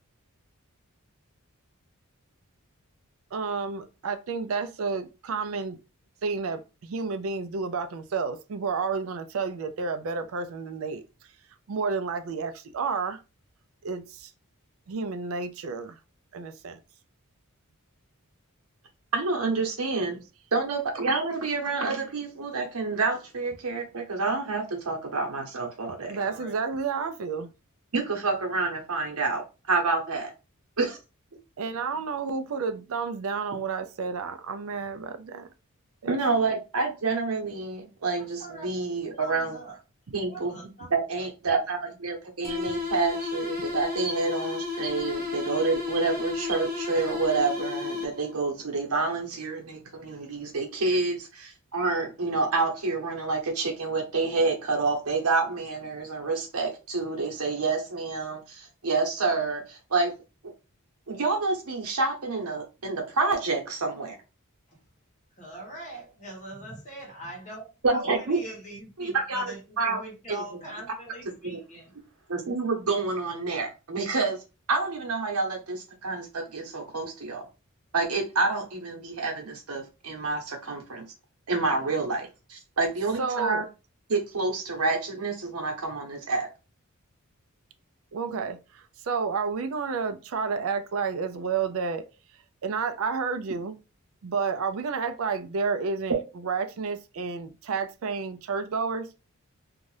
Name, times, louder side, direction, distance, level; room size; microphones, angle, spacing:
voice 1, 3.3-5.8 6.2-11.0 11.7-13.2 13.8-14.3 14.9-16.0 16.3-16.8 26.1-27.5 31.6-35.5 36.0-36.1 36.4-36.5 83.2-83.7 88.1-88.6 89.0-92.0 92.6-93.8 94.2-96.2 96.4-99.1, right 5 dB, 65° right, 0.4 m, -30 dB
voice 2, 19.1-20.2 20.5-26.1 27.9-30.3 30.8-30.9 36.0-39.6 40.1-60.1 61.1-64.1 67.8-68.4 69.0-70.0 70.3-70.4 71.4-71.6 72.3-74.4 74.7-77.4 77.9-81.1 81.5-83.6 84.1-86.5, right 3 dB, 80° right, 1.0 m, -28 dB
voice 3, 26.2-26.5 38.2-38.8 39.2-39.8 40.3-40.9 41.2-41.3 65.4-71.9, right 1 dB, 35° left, 1.2 m, -42 dB
sound 1, 42.4-48.4, left 4 dB, 40° right, 1.0 m, -32 dB
2.6 x 2.4 x 3.2 m
head